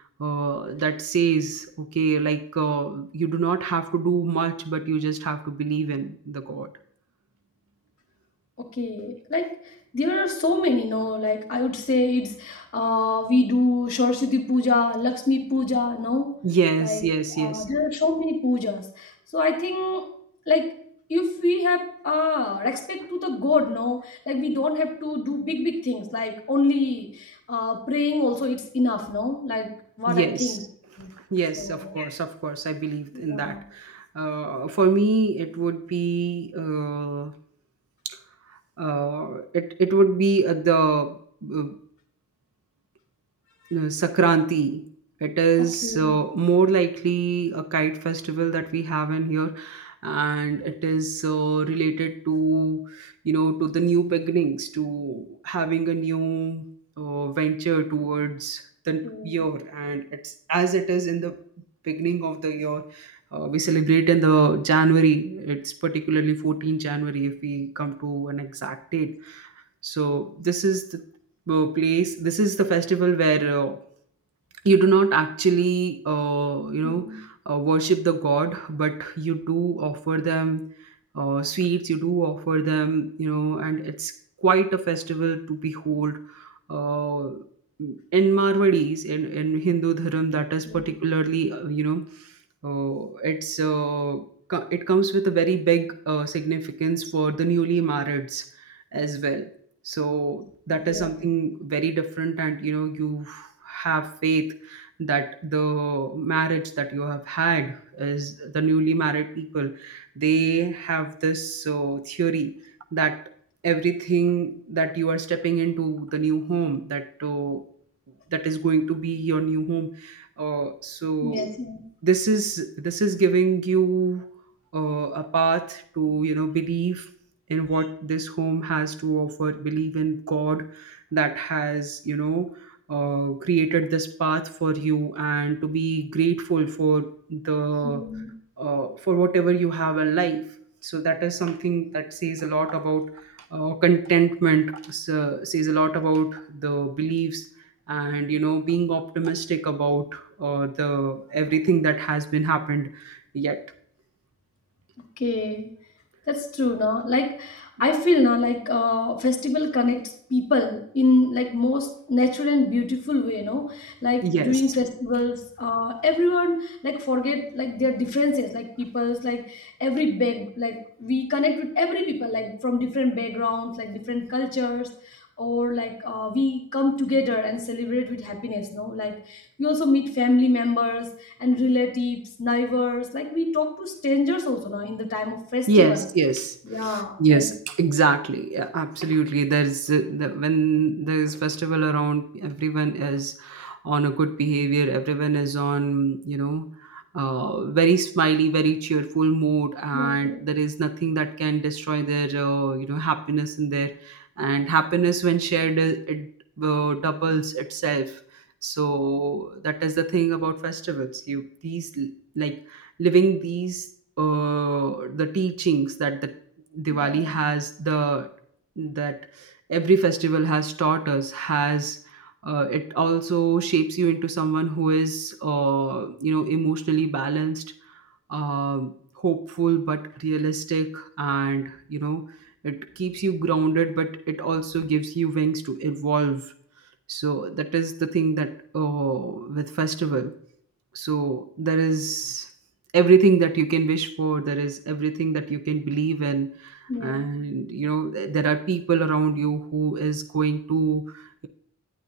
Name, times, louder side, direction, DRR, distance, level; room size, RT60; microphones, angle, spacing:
voice 1, 0.2-6.7 16.4-17.7 30.1-30.6 31.3-37.3 38.1-38.2 38.8-41.8 43.7-44.9 45.2-56.6 57.0-61.4 61.8-69.5 69.8-71.0 71.5-73.8 74.6-80.7 81.1-84.1 84.4-87.4 87.8-92.3 92.6-99.5 99.8-112.6 112.9-113.2 113.6-117.6 118.3-121.5 122.0-124.3 124.7-127.1 127.5-132.5 132.9-138.0 138.6-140.5 140.8-143.1 143.5-147.4 147.9-153.6 164.2-164.6 185.7-206.3 206.6-208.2 208.6-213.9 214.2-216.3 216.7-218.3 218.8-227.6 228.3-232.2 232.6-236.5 237.1-240.3 240.9-242.5 242.9-251.5, right 5 dB, 85° right, 10 dB, 0.5 m, -24 dB
voice 2, 8.8-9.5 9.9-16.3 16.8-17.0 17.3-20.0 20.5-20.7 21.1-29.7 30.0-30.6 31.0-31.1 31.6-32.1 33.1-33.6 45.8-46.1 59.0-59.5 76.8-77.2 90.7-90.9 100.9-101.3 121.2-121.8 137.8-138.3 155.2-155.7 156.3-160.0 160.3-186.0 186.7-187.5 199.9-200.4 216.9-217.3 234.8-234.9 246.9-247.4, left 2 dB, 40° left, 1 dB, 1.2 m, -25 dB
9.8 x 9.4 x 2.5 m, 0.63 s
head